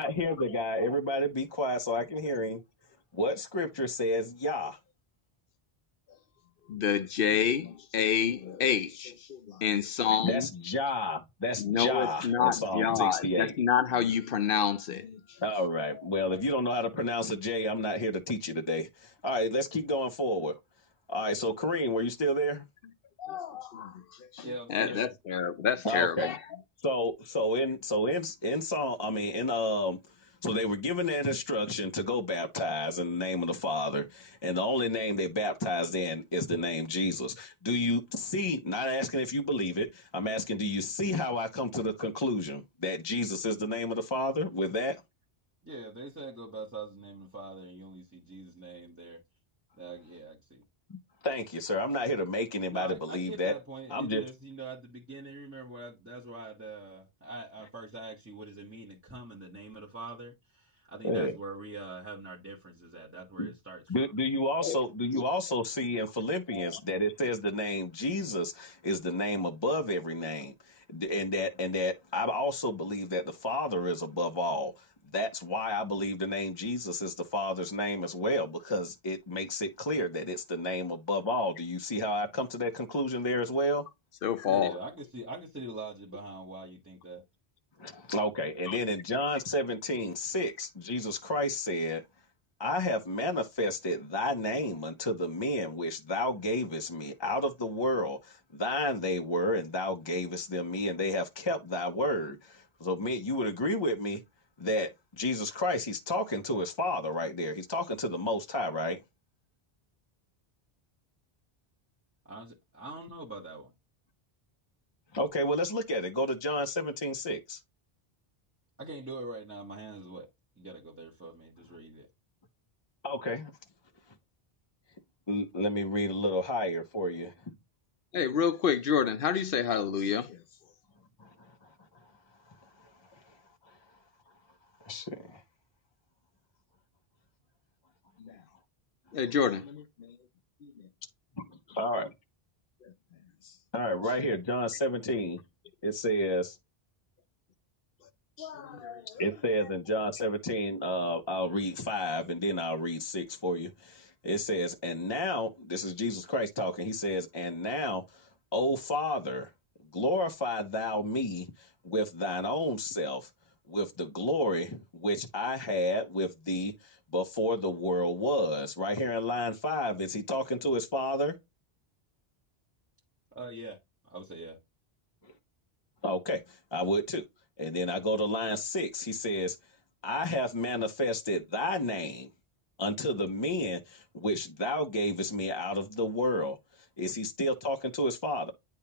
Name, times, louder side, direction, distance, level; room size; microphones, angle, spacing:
voice 1, 0.0-2.6 3.1-4.8 10.2-13.5 15.4-20.5 21.1-22.6 25.8-26.3 26.8-30.0 30.4-45.0 50.9-51.0 51.2-53.5 53.9-54.2 61.0-61.3 63.4-63.5 63.9-74.8 75.1-83.8 87.8-92.0 92.6-104.2 104.6-104.9 105.2-109.0 115.1-117.6 123.0-123.5 125.3-127.3 131.2-131.3 134.8-135.4 141.7-142.1 143.7-145.4 145.8-146.5 149.2-158.2 158.5-159.5 159.9-163.3 163.7-171.4 176.0-177.2 177.6-179.6 180.0-182.3 182.8-186.6 187.0-188.5, left 1 dB, 30° left, 0.6 m, -31 dB
voice 2, 6.7-10.5 11.4-15.2 23.2-24.0 24.3-26.4 64.6-64.8 65.1-65.2 66.5-66.7 84.2-84.8 88.7-88.8 128.1-130.4 138.2-138.4 139.1-140.1 140.6-140.7 148.4-149.2, left 8 dB, 65° left, 0.8 m, -29 dB
voice 3, 24.4-25.1 45.6-49.2 49.8-50.6 52.7-64.1 84.5-87.2 112.2-113.7 118.8-120.3 120.6-122.1 173.3-173.8 174.0-174.6, right 2 dB, 15° right, 1.0 m, -43 dB
9.5 x 3.5 x 2.9 m
omnidirectional pair, 1.0 m